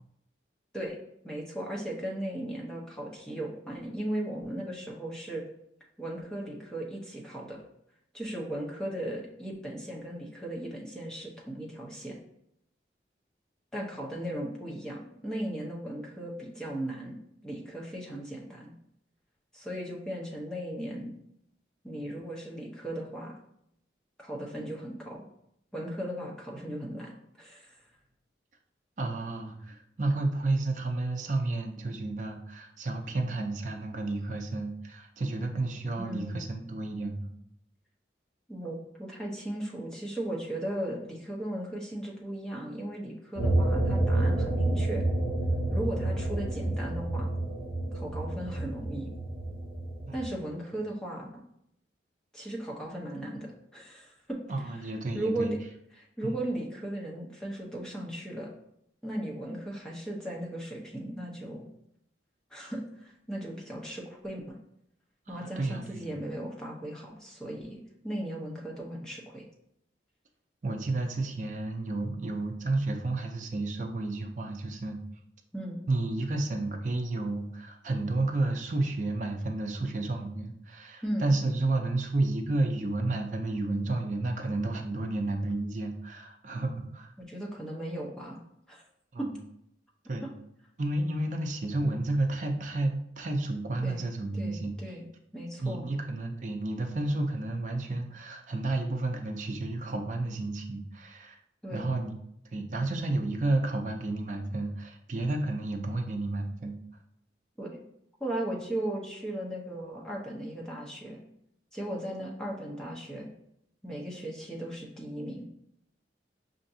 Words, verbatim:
对，没错，而且跟那一年的考题有关，因为我们那个时候是文科、理科一起考的，就是文科的一本线跟理科的一本线是同一条线，但考的内容不一样。那一年的文科比较难，理科非常简单，所以就变成那一年你如果是理科的话，考的分就很高，文科的话考的分就很烂。啊，那会不会是他们上面就觉得想要偏袒一下那个理科生，就觉得更需要理科嗯。生多一点呢？我不太清楚。其实我觉得理科跟文科性质不一样，因为理科的话，它答案很明确，如果它出的简单的话，考高分很容易。但是文科的话，其实考高分蛮难的。啊，也对也对，如果理如果嗯理科的人分数都上去了，那你文科还是在那个水平，那就那就比较吃亏嘛。然后啊，加对呀对呀。上自己也没有发挥好，所以那年文科都很吃亏。我记得之前有有张雪峰还是谁说过一句话，就是嗯你一个省可以有很多个数学满分的数学状元，但嗯。是如果能出一个语文满分的语文状元，那可能都很多年难得一见。我觉得可能没有吧。嗯，对，因为因为那个写作文这个太太太主观了，这对种东西，对对，没错。你你可能对你的分数可能完全很大一部分可能取决于考官的心情。然后对你对，然后就算有一个考官给你满分，别的可能也不会给你满分。对。后来我就去了那个二本的一个大学，结果在那二本大学每个学期都是第一名。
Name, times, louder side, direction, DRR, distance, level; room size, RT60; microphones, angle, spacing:
voice 1, 1.2-5.4 6.0-7.6 8.1-12.2 13.7-17.2 17.4-18.7 19.5-21.1 21.8-23.4 24.2-25.3 25.7-27.8 36.0-36.4 38.5-45.0 45.7-47.3 47.9-49.1 50.1-51.4 52.3-54.4 54.8-55.6 56.0-58.5 59.0-61.7 62.5-64.6 65.3-69.5 75.5-75.8 81.0-81.3 87.2-88.4 88.7-88.8 89.2-89.3 93.8-94.0 94.4-95.1 95.3-95.8 101.6-101.9 107.6-107.8 108.2-111.2 111.7-113.3 113.8-115.5, right 1 dB, 5° left, -3 dB, 0.7 m, -37 dB
voice 2, 29.0-37.3 50.1-50.2 54.5-55.5 56.3-56.4 65.3-66.2 70.6-75.0 75.9-87.1 89.1-89.4 90.1-90.3 90.8-94.9 95.6-101.4 101.7-102.1 102.5-106.8, right 2 dB, 45° right, 3 dB, 0.5 m, -31 dB
sound 1, 43.4-50.3, right 1 dB, 55° left, 1.3 m, -29 dB
5.7 x 2.5 x 2.6 m, 0.76 s
head